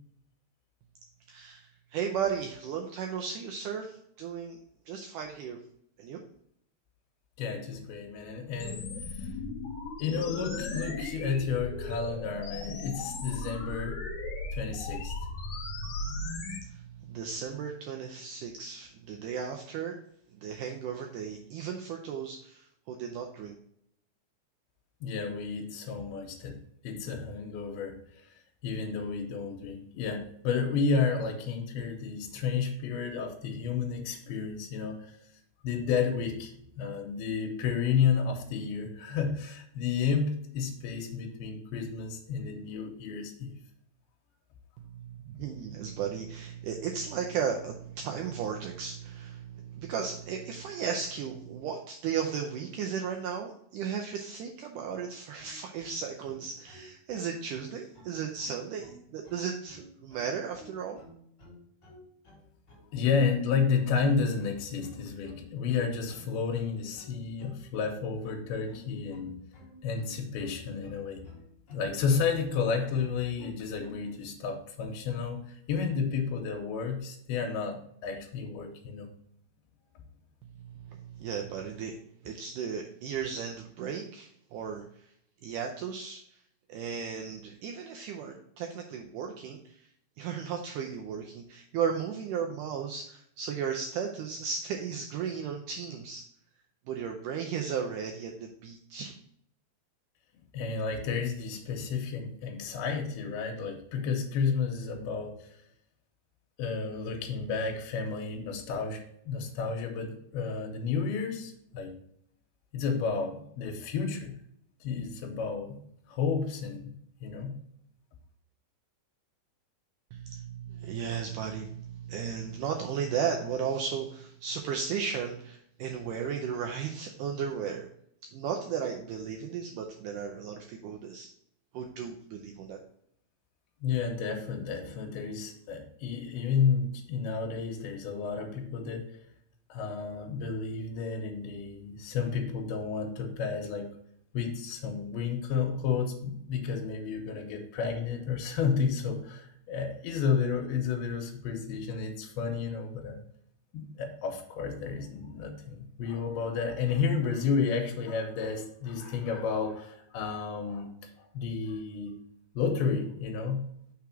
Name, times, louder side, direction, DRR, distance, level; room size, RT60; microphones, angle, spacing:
voice 1, 1.3-4.6 4.9-5.6 6.0-6.2 16.4-20.0 20.4-23.5 44.8-61.0 80.4-82.0 82.2-84.8 85.4-86.2 86.7-89.6 90.2-96.2 96.9-99.2 120.1-127.9 128.3-131.3 131.7-132.8, right 7 dB, 80° right, 2 dB, 1.9 m, -35 dB
voice 2, 7.4-8.8 9.2-9.3 10.0-14.0 14.5-15.1 25.0-28.3 28.6-35.1 35.6-43.5 62.9-69.4 69.8-71.2 71.7-77.8 78.0-79.1 100.5-105.6 106.6-112.0 112.7-114.3 114.8-115.8 116.1-117.6 133.8-139.2 139.7-143.9 144.3-153.2 153.7-160.9 161.2-162.2 162.6-163.7, left 5 dB, 90° left, 1 dB, 2.8 m, -31 dB
sound 1, 8.6-16.6, left 2 dB, 65° left, 1.9 m, -36 dB
sound 2, 55.4-74.1, left 1 dB, 35° left, 2.2 m, -54 dB
6.4 x 3.5 x 5.7 m, 0.70 s
omnidirectional pair, 4.3 m